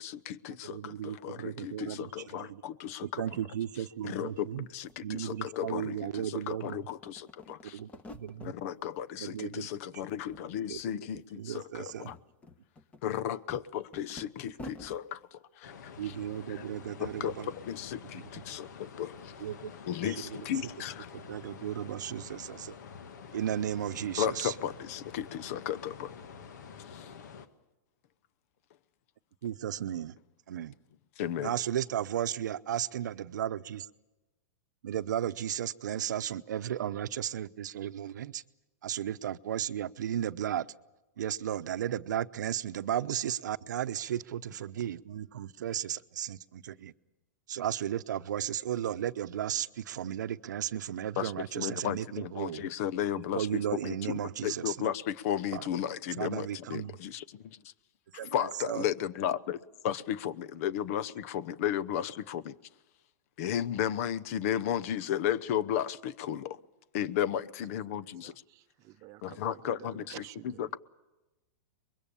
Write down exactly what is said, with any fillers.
Sikiti sakata barikiti sakabarukutu sakaba. Rakabani sikiti sakata barikiti sakabarukutu sakaba. Rakabani sikiti sakabarikiti sikiti sakaba. Rakabani sikiti sakaba. Rakabani sikiti sakaba. In the name of Jesus. Rakabani sikiti sakata. In Jesus' name. Amen. Amen. Now, so lift our voice. We are asking that the blood of Jesus, may the blood of Jesus cleanse us from every unrighteousness at this very moment. As we lift our voice, we are pleading the blood. Yes, Lord, that let the blood cleanse me. The Bible says our God is faithful to forgive when we confess his sins unto him. So as we lift our voices, oh Lord, let your blood speak for me. Let it cleanse me from every unrighteousness and make me whole. Let your blood speak for me in the name of Jesus. Let your blood speak for me tonight in the mighty name of Jesus. Father, let the blood, let the blood speak for me. Let your blood speak for me. Let your blood speak for me. In the mighty name of Jesus, let your blood speak, oh Lord. In the mighty name of Jesus.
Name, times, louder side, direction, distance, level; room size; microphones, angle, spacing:
voice 1, 0.0-3.2 4.0-7.8 8.4-12.1 13.0-15.9 16.6-16.7 17.0-19.3 19.9-21.1 24.2-26.1 26.9-27.1 31.2-31.5 51.2-51.3 51.6-57.6 58.3-62.5 63.4-66.6 66.9-68.3 69.2-70.8, left 10 dB, 50° left, 0.8 m, -34 dB
voice 2, 0.6-2.6 3.0-4.7 5.0-6.8 7.6-8.5 9.1-9.7 10.7-10.8 11.4-12.1 16.0-17.5 18.1-18.4 19.4-19.7 20.0-20.4 21.1-22.8 23.3-24.5 29.4-30.2 30.5-30.7 31.4-33.9 34.8-38.4 38.8-40.7 41.2-46.9 47.5-52.7 53.3-54.9 55.5-55.7 56.2-57.0 58.2-58.9, right 10 dB, 80° right, 0.8 m, -35 dB
sound 1, 4.6-4.7 4.9-6.0 6.3-8.6 9.0-9.7 10.0-10.8 11.1-11.2 11.7-15.0, left 1 dB, 15° left, 1.2 m, -50 dB
sound 2, 15.6-27.5, left 6 dB, 75° left, 1.6 m, -48 dB
voice 3, 68.2-70.8, right 17 dB, 35° right, 0.7 m, -50 dB
24.0 x 22.0 x 7.0 m
hypercardioid pair, 145°, 10 cm